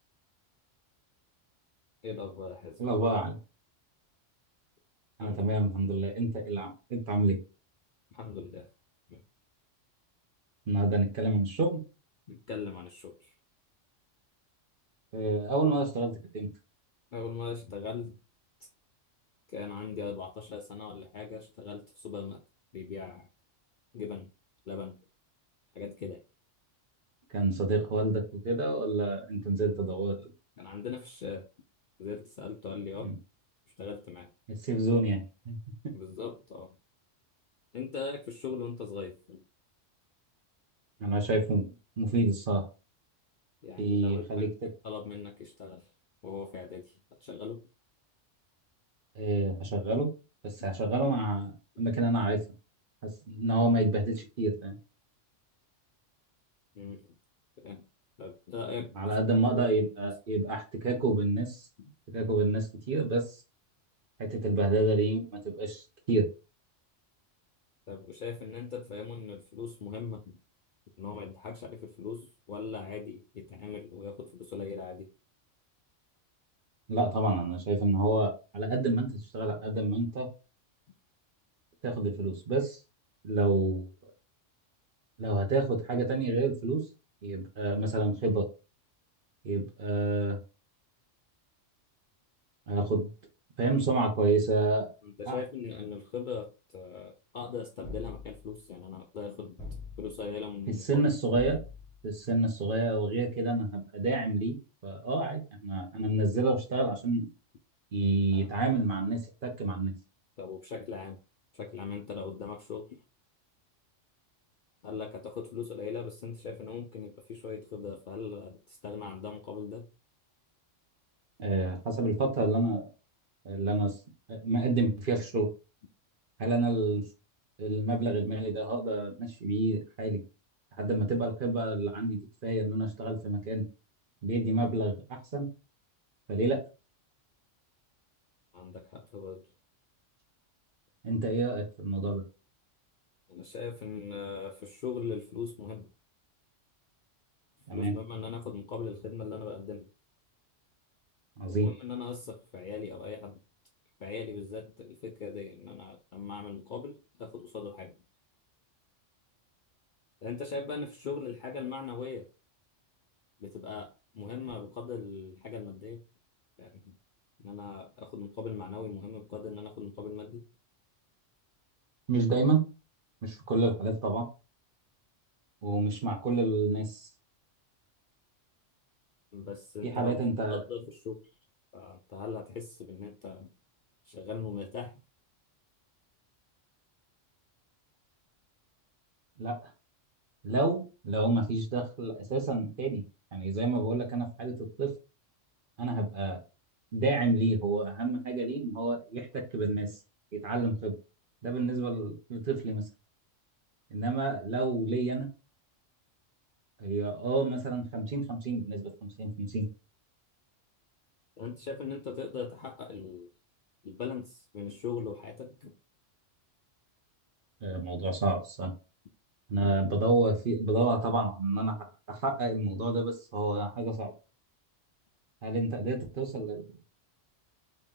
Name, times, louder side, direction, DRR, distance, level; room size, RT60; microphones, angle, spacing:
voice 1, 2.0-2.8 5.2-5.4 8.1-8.7 9.1-9.2 12.3-13.3 17.1-18.2 18.6-18.7 19.5-22.4 22.7-23.3 23.9-24.3 24.7-25.0 25.7-26.2 29.8-30.0 30.6-31.5 32.0-33.1 33.8-34.3 35.9-36.8 37.7-39.4 43.6-44.5 44.8-45.9 46.2-47.6 56.8-57.0 57.6-57.8 58.2-59.0 59.5-59.7 60.0-60.1 61.8-61.9 67.9-70.4 71.0-75.1 95.0-99.6 100.0-101.4 108.3-108.5 110.4-111.2 111.5-113.0 114.8-119.9 138.5-139.5 143.3-145.9 147.7-149.9 151.5-153.4 154.0-157.9 160.2-162.3 163.4-166.0 166.6-167.0 167.4-170.4 179.3-180.2 180.5-181.2 181.7-183.5 184.0-185.0 211.4-213.3 213.8-215.7, left 5 dB, 55° left, 2 dB, 0.5 m, -40 dB
voice 2, 2.8-3.4 5.2-7.4 10.7-11.8 15.1-16.5 27.3-30.2 33.0-33.1 34.6-35.2 35.5-35.6 35.8-35.9 41.0-41.7 42.0-42.6 43.8-44.5 49.2-50.1 50.6-52.4 53.0-54.7 59.0-61.6 62.1-63.2 64.2-66.3 76.9-80.3 81.8-82.8 83.2-83.9 85.2-86.8 87.2-88.4 89.4-90.4 92.7-93.1 93.6-94.9 95.3-95.4 100.9-101.6 102.0-104.6 104.8-107.3 107.9-109.9 121.4-122.9 123.4-123.9 124.3-125.5 126.4-127.0 127.6-130.2 130.8-133.6 134.2-135.0 135.3-135.5 136.3-136.6 141.0-142.2 147.7-147.9 151.4-151.7 172.1-172.6 173.2-174.2 175.6-177.1 179.8-180.6 189.4-189.6 190.4-193.0 193.3-194.5 194.8-194.9 195.8-196.4 196.9-199.9 200.3-200.9 201.4-202.8 203.9-205.3 206.8-208.9 209.2-209.7 217.6-218.7 219.5-221.8 222.1-224.1 225.4-226.6, right 2 dB, 45° right, 2 dB, 1.0 m, -29 dB
sound 1, 97.8-98.6 99.6-100.3 101.3-102.1, left 4 dB, 5° left, 0.9 m, -42 dB
3.2 x 2.8 x 3.6 m, 0.30 s
omnidirectional pair, 1.3 m